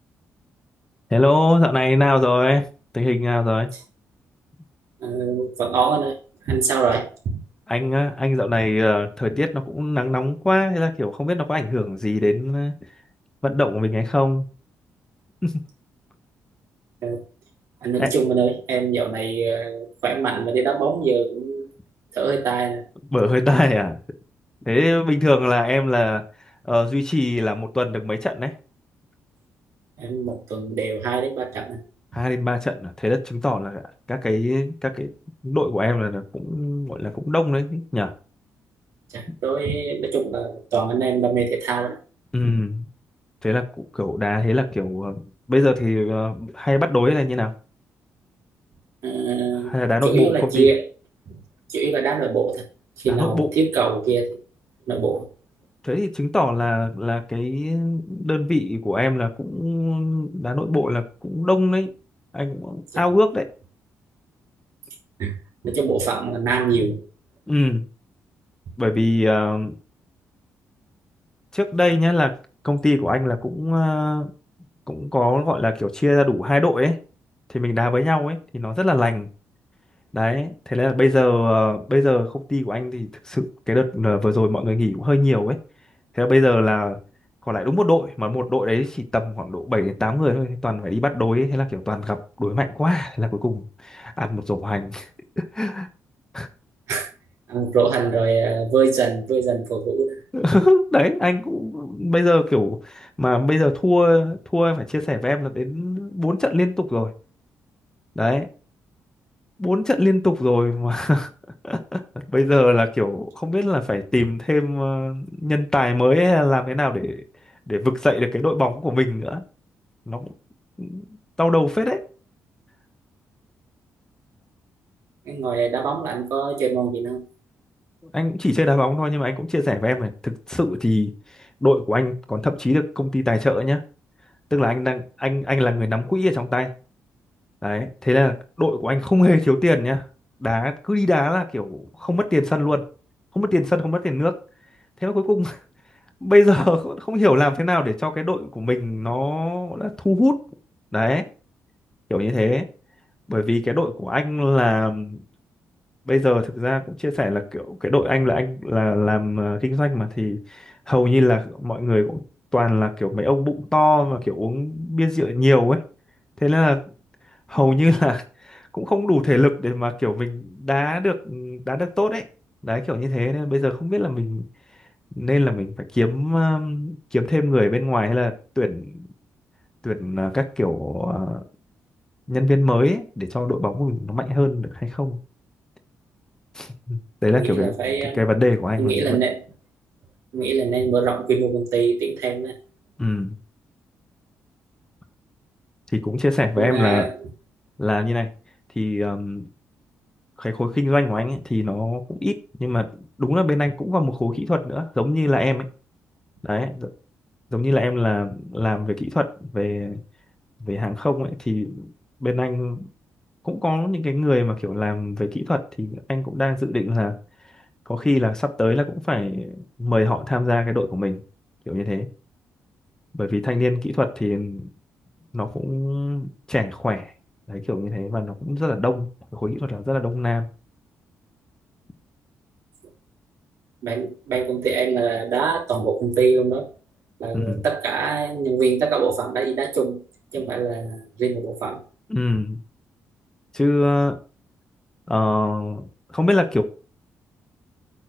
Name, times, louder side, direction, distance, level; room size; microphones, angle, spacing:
voice 1, 1.1-2.6 2.9-3.7 7.7-12.7 13.4-14.4 15.4-15.5 18.0-18.1 23.1-24.0 24.7-26.2 26.7-28.5 32.1-33.8 34.1-35.1 35.4-38.1 39.3-39.4 42.3-42.9 43.4-45.2 45.5-47.5 49.7-50.7 53.1-53.5 55.8-61.9 62.3-63.5 67.5-67.8 68.8-69.7 71.5-72.3 72.6-74.3 74.9-77.0 77.5-79.3 80.1-85.6 86.1-87.0 87.5-95.1 95.4-95.9 96.3-96.5 100.3-107.1 108.1-108.5 109.6-111.3 111.6-112.0 112.3-117.2 117.7-119.4 120.1-120.3 120.8-121.0 121.4-122.0 128.0-131.1 131.6-133.8 134.5-136.7 137.6-140.0 140.4-142.8 143.3-144.4 145.0-145.6 146.2-150.4 150.9-151.2 152.1-152.7 153.3-155.2 156.1-162.2 162.5-165.8 166.4-166.8 167.5-172.2 172.6-174.4 175.2-179.1 179.8-181.4 182.3-185.2 186.5-187.7 188.1-189.2 193.0-193.3 195.9-197.1 197.8-198.3 198.8-199.5 200.4-202.3 202.6-202.9 203.2-205.6 206.4-206.9 207.5-210.0 210.6-211.9 212.2-212.9 213.4-217.1 217.9-221.2 221.7-222.1 223.1-224.7 225.3-227.1 227.5-229.1 229.3-230.5 237.3-237.6 242.1-242.6 243.5-244.2 245.1-245.8 246.1-246.6, left 1 dB, 10° left, 1.2 m, -21 dB
voice 2, 5.0-6.2 6.4-7.4 17.0-17.2 17.8-21.7 22.1-22.8 30.0-31.8 39.1-42.0 49.0-49.8 50.0-50.9 51.3-51.4 51.7-52.6 53.0-54.4 54.9-55.3 62.9-63.0 65.2-65.3 65.6-67.0 96.9-97.1 97.5-100.2 125.3-127.2 187.3-188.2 188.8-189.4 190.3-192.5 196.6-197.2 233.8-236.7 237.2-240.0 240.3-241.8, right 5 dB, 75° right, 3.0 m, -23 dB
8.9 x 4.5 x 6.4 m
cardioid pair, 115°, 5 cm